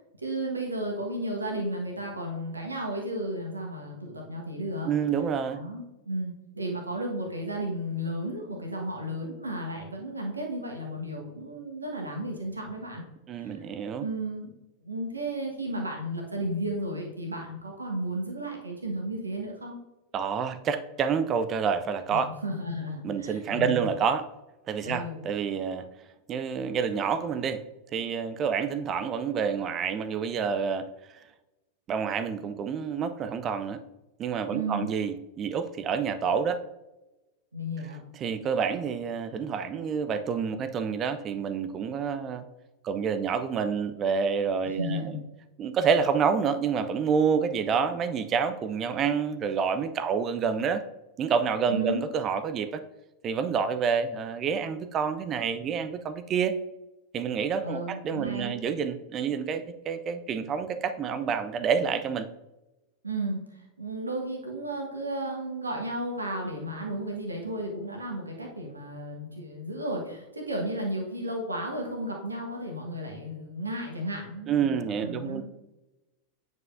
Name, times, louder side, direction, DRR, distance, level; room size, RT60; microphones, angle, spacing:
voice 1, 0.2-4.9 5.5-13.0 13.4-13.6 14.0-14.5 14.8-19.8 22.1-23.8 24.8-25.2 34.5-34.9 37.5-38.0 44.6-45.2 51.7-52.0 57.6-58.5 63.0-75.4, right 1 dB, 80° right, 1 dB, 1.4 m, -33 dB
voice 2, 4.8-5.6 13.3-14.1 20.1-22.3 23.0-24.2 24.7-25.9 26.3-27.6 27.9-30.9 31.9-33.8 34.2-36.6 38.2-42.4 42.8-45.2 45.6-50.8 51.2-52.8 53.2-56.5 57.1-62.3 74.5-75.4, right 6 dB, 30° right, 11 dB, 0.5 m, -28 dB
9.1 x 5.3 x 2.6 m, 0.99 s
figure-of-eight pair, 90°, 0 cm